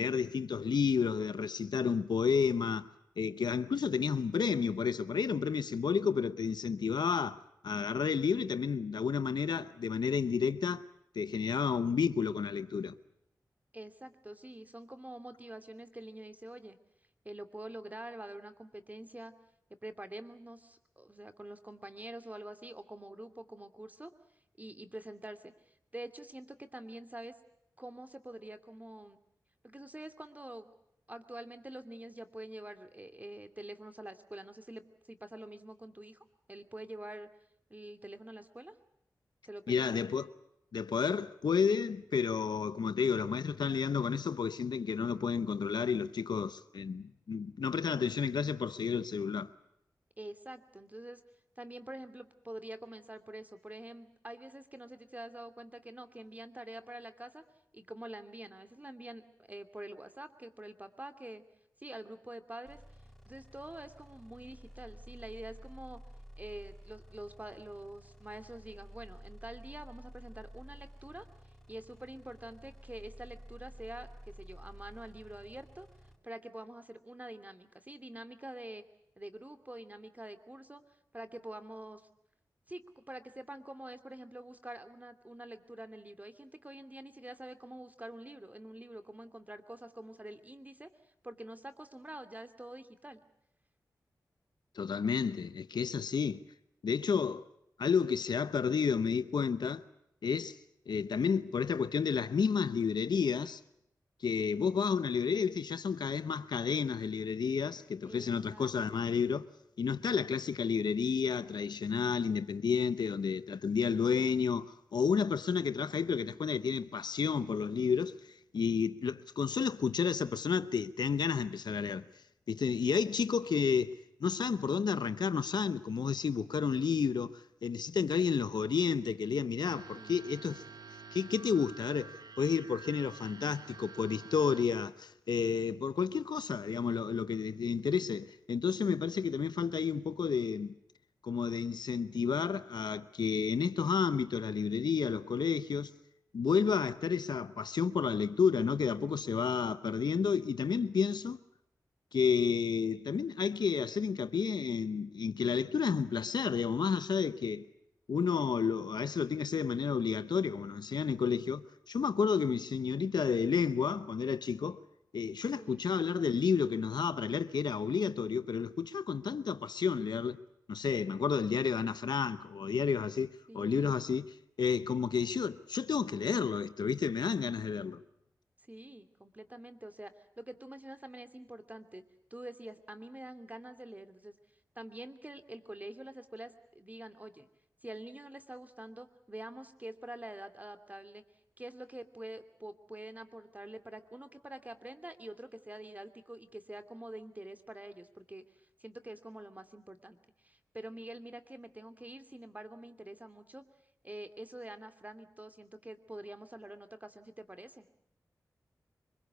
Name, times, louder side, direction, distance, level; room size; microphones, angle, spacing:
voice 1, 0.0-2.9 3.2-10.8 11.1-12.9 39.7-40.3 40.7-49.5 94.8-96.4 96.8-97.4 97.8-99.8 100.2-100.6 100.9-103.6 104.2-109.5 109.8-118.2 118.5-122.0 122.5-127.3 127.6-130.6 131.1-140.7 141.2-145.9 146.3-151.4 152.1-157.7 158.1-164.8 165.1-170.4 170.7-174.2 174.6-178.0, left 6 dB, 80° left, 0.9 m, -31 dB
voice 2, 13.7-16.8 17.2-19.3 19.8-24.1 24.6-27.4 27.8-29.2 29.6-30.7 31.1-36.2 36.5-37.3 37.7-38.7 39.4-40.0 50.2-51.2 51.6-57.4 57.7-61.4 61.8-62.8 63.3-66.0 66.4-71.3 71.7-75.9 76.2-78.8 79.2-80.8 81.1-82.0 82.7-90.9 91.2-93.2 108.0-109.1 130.0-130.2 165.6-165.8 173.5-174.0 178.7-182.0 182.3-184.4 184.8-187.5 187.8-191.2 191.6-203.6 204.0-207.8, right 1 dB, 20° right, 2.6 m, -46 dB
sound 1, 62.7-76.2, equal, ahead, 7.0 m, -52 dB
sound 2, 129.6-134.6, right 5 dB, 65° right, 1.3 m, -50 dB
24.5 x 22.0 x 8.2 m
cardioid pair, 40°, 7 cm